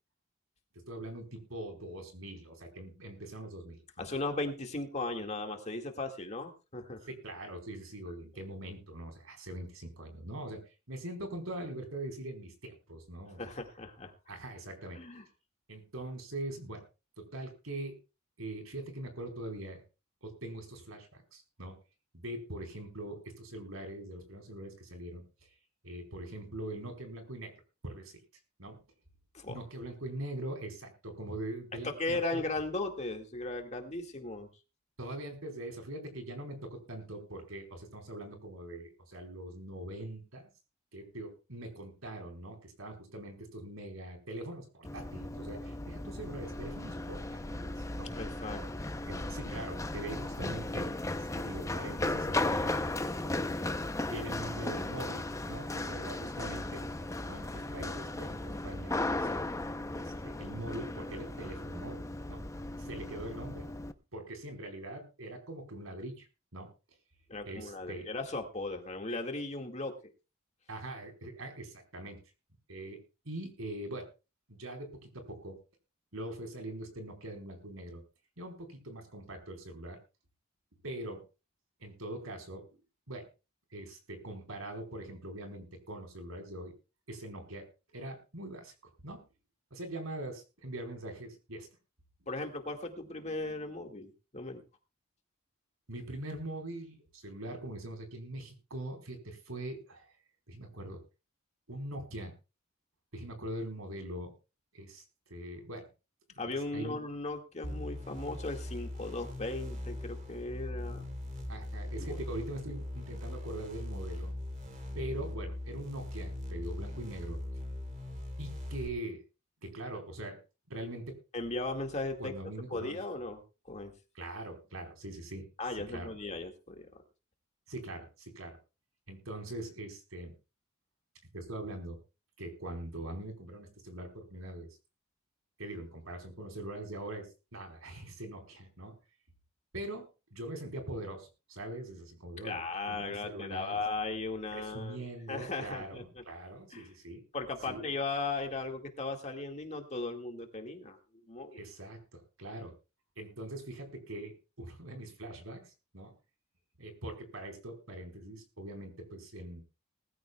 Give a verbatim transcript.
Te estoy hablando tipo dos mil, o sea, que empezaron los dos mil. Hace unos veinticinco años nada más, se dice fácil, ¿no? Sí, claro, sí, sí, sí, oye, qué momento, ¿no? O sea, hace veinticinco años, ¿no? O sea, me siento con toda la libertad de decir en mis tiempos, ¿no? Ajá, exactamente. Entonces, bueno, total que, eh, fíjate que me acuerdo todavía, o tengo estos flashbacks, ¿no? De, por ejemplo, estos celulares, de los primeros celulares que salieron, eh, por ejemplo, el Nokia en blanco y negro, por decir, ¿no? Oh. Nokia blanco y negro, exacto, como de... de ¿Esto que eran grandotes, grandísimos? Todavía antes de eso, fíjate que ya no me tocó tanto porque, o sea, estamos hablando como de, o sea, los noventas, que tío, me contaron, ¿no? Que estaban justamente estos mega teléfonos portátiles, o sea, deja tus celulares, teléfonos portátiles. Exacto. Sí, claro, porque de ahí justamente... Porque sí, en realidad era como que un ladrillo, ¿no? Era, como este, un ladrillo. Era su apodo, era un ladrillo, un bloque. Ajá, exactamente. Eh, y eh, bueno, ya de poquito a poco, luego fue saliendo este Nokia en blanco y negro, ya un poquito más compacto el celular, pero en todo caso, bueno, este, comparado, por ejemplo, obviamente con los celulares de hoy, ese Nokia era muy básico, ¿no? Hacer llamadas, enviar mensajes y ya está. Por ejemplo, ¿cuál fue tu primer móvil, Domenico? Mi primer móvil celular, como decimos aquí en México, fíjate, fue, déjame acuerdo, un Nokia, déjame acuerdo del modelo, este, bueno. Había un ahí... Nokia muy famoso, el cinco dos veinte creo que era. Ajá, es que te, ahorita me estoy intentando acordar del modelo, pero bueno, era un Nokia, te digo, blanco y negro, y que, que claro, o sea, realmente... ¿Enviabas mensajes de texto? ¿Se podía o no? Con eso. Claro, claro, sí, sí, sí. Ah, ya sí, se claro. podía, ya se podía. Sí, claro, sí, claro. Entonces, este, te estoy hablando que cuando a mí me compraron este celular por primera vez, que digo, en comparación con los celulares de ahora es nada, ese Nokia, ¿no? Pero yo me sentía poderoso, ¿sabes? Es así como de, claro, claro, te daba ahí una... Presumiendo, claro, claro, sí, sí, sí. Porque aparte sí. iba, era algo que estaba saliendo y no todo el mundo tenía. ¿No? Exacto, claro. Entonces, fíjate que uno de mis flashbacks, ¿no? Eh, porque para esto, paréntesis, obviamente, pues en,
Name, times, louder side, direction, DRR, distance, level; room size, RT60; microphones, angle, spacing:
voice 1, 0.9-4.1 7.1-10.6 10.9-13.6 14.3-15.0 15.7-16.8 17.2-18.0 18.4-19.8 20.2-21.8 22.1-25.5 25.8-27.5 27.8-28.1 28.6-28.8 29.5-32.4 35.0-40.5 40.9-48.1 49.1-52.8 53.0-53.6 54.0-56.8 57.2-59.4 60.0-62.0 62.3-62.4 62.8-63.7 64.1-66.7 67.4-68.1 70.7-72.2 72.7-74.1 74.5-75.6 76.1-78.0 78.4-80.0 80.8-81.2 81.8-82.8 83.1-83.3 83.7-86.7 87.1-87.7 87.9-88.7 89.0-89.2 89.7-91.7 95.9-100.1 100.5-101.0 101.7-102.3 103.1-104.3 104.7-105.0 105.3-105.9 106.4-107.0 111.5-114.3 114.7-117.4 118.4-119.2 119.6-120.4 120.7-121.1 122.2-123.0 124.1-125.4 125.9-126.1 127.7-128.6 129.1-130.3 131.3-132.0 132.4-134.7 135.6-138.9 139.7-140.0 140.3-143.8 144.5-147.2 147.7-147.9 151.5-152.7 153.2-156.1 156.8-159.6, right 1 dB, 75° right, 4 dB, 4.5 m, -42 dB
voice 2, 4.0-7.1 13.4-14.1 15.0-15.2 29.3-29.6 31.8-34.5 48.1-48.6 67.3-70.0 92.3-94.6 106.4-111.1 112.0-112.2 121.3-122.3 122.7-124.0 125.6-126.9 142.4-146.2 146.7-146.9 147.3-151.6, left 3 dB, 30° left, 4 dB, 2.0 m, -37 dB
Run, 44.8-63.9, left 2 dB, 15° left, 0.7 m, -36 dB
sound 1, 107.6-118.9, left 1 dB, 35° right, 3.2 m, -40 dB
20.0 x 14.5 x 2.3 m, 0.31 s
head